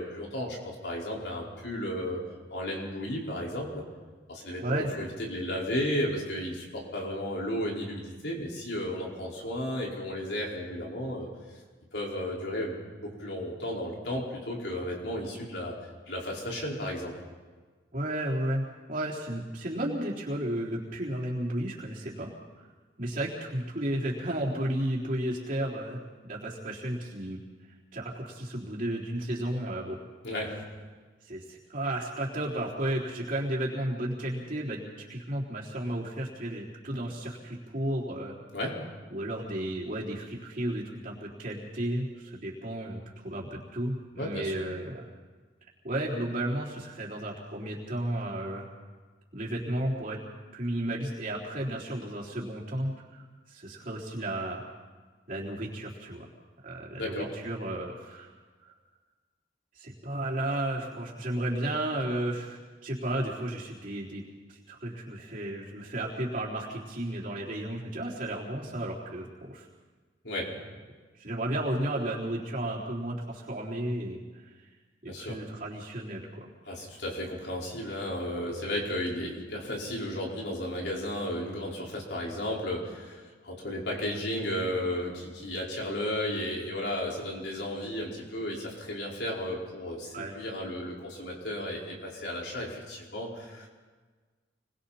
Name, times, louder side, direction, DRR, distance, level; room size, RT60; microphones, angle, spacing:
voice 1, 0.0-2.2 2.5-3.8 4.3-11.3 11.9-15.8 16.1-17.1 30.2-30.5 38.5-38.8 44.2-44.5 57.0-57.3 70.2-70.5 75.1-75.4 76.6-93.7, left 1 dB, 75° left, -3 dB, 4.9 m, -34 dB
voice 2, 17.9-22.7 23.0-27.4 27.9-30.0 31.2-34.8 35.1-38.3 39.1-45.1 45.8-48.7 49.3-50.2 50.5-54.6 55.3-56.2 56.6-58.3 58.6-58.7 59.7-64.2 64.5-69.7 71.2-74.5 75.0-76.5 90.1-90.3, right 1 dB, 50° right, -10 dB, 3.9 m, -33 dB
29.5 x 23.0 x 4.3 m, 1.4 s
head